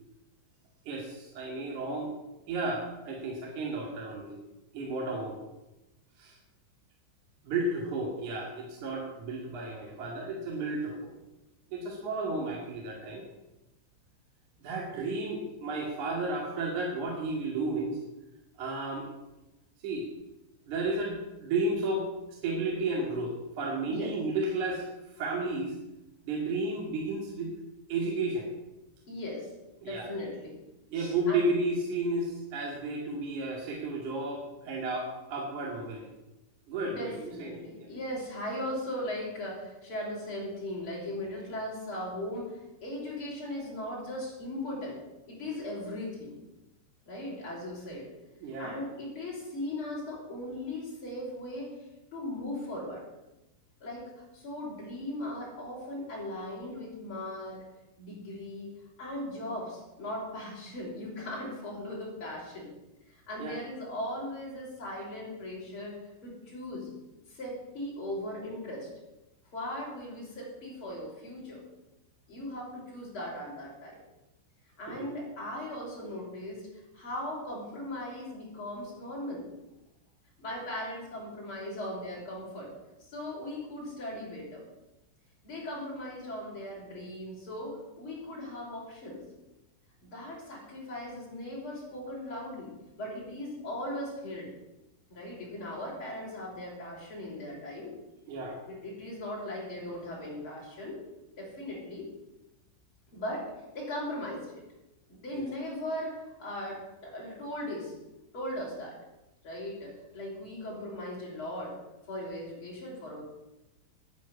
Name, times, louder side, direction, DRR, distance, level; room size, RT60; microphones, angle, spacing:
voice 1, 0.8-2.1 2.5-4.4 4.7-5.4 6.2-6.4 7.4-11.1 11.7-13.2 14.6-18.0 18.6-19.1 19.8-20.1 20.7-25.7 26.2-27.5 27.9-28.5 29.8-30.1 30.9-36.0 36.7-37.9 48.4-48.8 63.4-63.6 75.0-75.1 98.3-98.6 105.4-105.5, right 2 dB, 45° right, -1 dB, 2.9 m, -33 dB
voice 2, 29.1-29.5 29.8-30.6 30.9-31.4 36.8-45.0 45.3-46.4 47.1-48.1 48.6-53.0 53.8-57.6 58.0-58.7 59.0-62.7 63.1-66.9 67.3-68.9 69.5-71.6 72.3-74.0 74.8-76.7 76.9-79.5 80.4-82.7 83.0-84.6 85.4-89.2 90.0-92.7 93.0-94.5 95.1-97.9 98.7-101.0 101.4-102.1 103.1-104.6 105.1-107.9 108.3-108.9 109.4-111.8 112.1-113.2, left 1 dB, 25° left, -4 dB, 5.9 m, -38 dB
11.0 x 10.5 x 8.3 m, 0.97 s
omnidirectional pair, 6.0 m